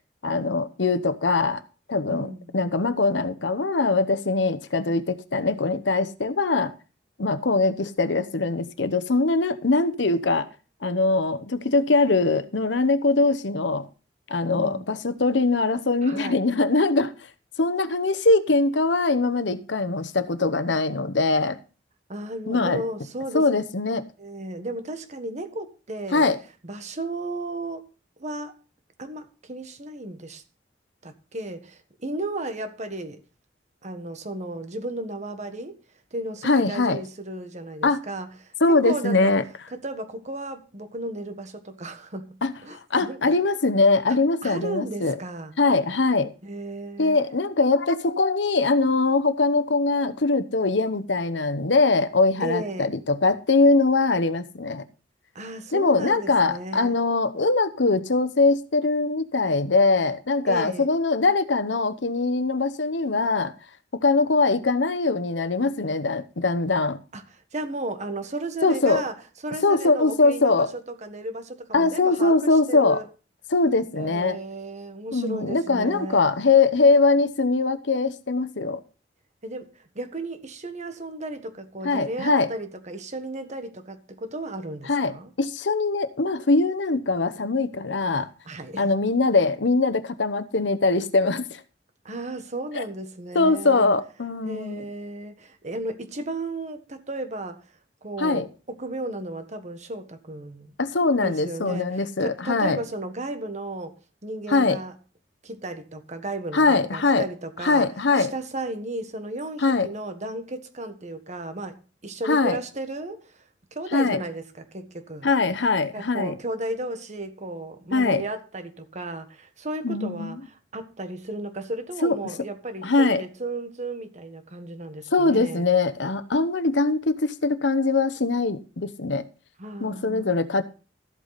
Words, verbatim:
あの言うとか、多分なんかマコなんかは私に近づいてきた猫に対しては、まあ、攻撃したりはするんですけど、そんな、な、なんていうか、あの時々ある野良猫同士の、あの場所取りの争いみたいな、なんかそんな激しい喧嘩は今まで一回もしたことがないので、あまあの、そうでそうすですね。ね。でも確かに猫ってはね、い。場所はあんま気にしないんでしたっけ？犬はやっぱりあのその自分の縄張りっていうのをすごはいい大事にはい。するじゃないですあ、か。そうで猫すだとね。例えばここは僕の寝る場所とか あ、ああ、るありますね。ありあ、ます、あありまるんですす。か。はい、はい。へえ。で、なんかやっぱりそこに、あの、他の子が来ると嫌みたいなんで、追い払ったええ。りとかっていうのはありますね。ああ、でもそうなんですなんか、あね。の、うまく調整してるみたいで、なんか、そええ。この誰かのお気に入りの場所には、他の子は行かないようになりますね、だ、だんだん。あ、じゃあもうあのそれぞそうれがそそう。れぞれそうそうのお気に入りのそうそう。場所とか寝る場所とかもあ、全部把握そうそうそうしてる。そう。そうですね。えー、面白いうん、ですだからなんね。か平、平和に住み分けしてますよ。え、でも逆に一緒に遊んだりとかこうはい、じゃれ合っはい、たりとか一緒に寝たりとかってことはあるんですはい。か？一緒にね、まあ冬なんかは寒いから、はい。あのみんなで、みんなで固まって寝たりしてます。ああ、そうなんですそうね。そう。うん。えー、あの一番例えばはい。こう臆病なのは多分翔太くんあ、そうなですんです、そうなよね。んです。た、例えばはい。その外部の人間はい。が来たりとか外部のもはい、のが来はい、たりとはい、かはい、した際にそのよんひきはい、の団結感っていうか、まあ、一緒に暮はい、らしてる兄弟じゃないはい、ですか結局。はい、はい、がこう兄はい、弟同士こう守りはい。合ったりとかそういううことはん、あったりするのか、それともそう、もうやっそ、ぱり一人ではい。ツンツンみたいな感じなんですかそうですね。ね。あ、あんまり団結してる感じはしないですね。はもうそれぞれあ、勝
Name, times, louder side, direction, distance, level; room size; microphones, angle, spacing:
voice 1, 0.2-1.6 1.9-6.7 7.2-10.5 10.8-13.9 14.3-17.1 17.6-21.6 22.5-22.8 23.3-24.0 26.1-26.4 36.4-37.0 37.8-38.0 38.6-39.4 42.4-45.2 45.6-46.3 47.0-54.8 55.7-63.5 64.0-67.0 68.6-69.0 69.6-70.7 71.7-73.0 73.5-74.4 75.1-78.8 81.8-82.5 84.9-88.3 88.8-91.6 92.8-92.9 93.3-94.8 98.2-98.5 100.8-102.8 104.5-104.8 106.5-107.3 107.6-108.3 109.6-109.9 112.2-112.6 113.9-114.2 115.2-116.3 117.9-118.2 119.8-120.4 122.0-122.1 122.8-123.2 125.1-129.2 129.8-130.6, left 3 dB, 85° left, 0.9 m, -22 dB
voice 2, 2.1-2.6 14.5-15.0 16.0-16.4 22.1-23.6 24.2-26.2 26.6-27.8 28.2-28.5 29.0-30.4 31.0-33.2 33.8-35.7 36.1-39.4 39.7-43.3 44.4-45.5 46.4-47.2 52.4-52.9 55.3-56.9 60.5-60.9 67.1-67.2 67.5-69.1 69.4-70.7 71.0-73.1 73.9-76.2 79.4-85.3 88.4-88.9 92.0-93.9 94.4-97.6 98.0-100.7 101.2-104.0 104.2-104.9 105.4-107.9 108.1-113.4 113.7-115.3 115.9-125.6 129.6-130.3, right 2 dB, 40° right, 1.5 m, -34 dB
13.0 x 8.3 x 4.1 m
head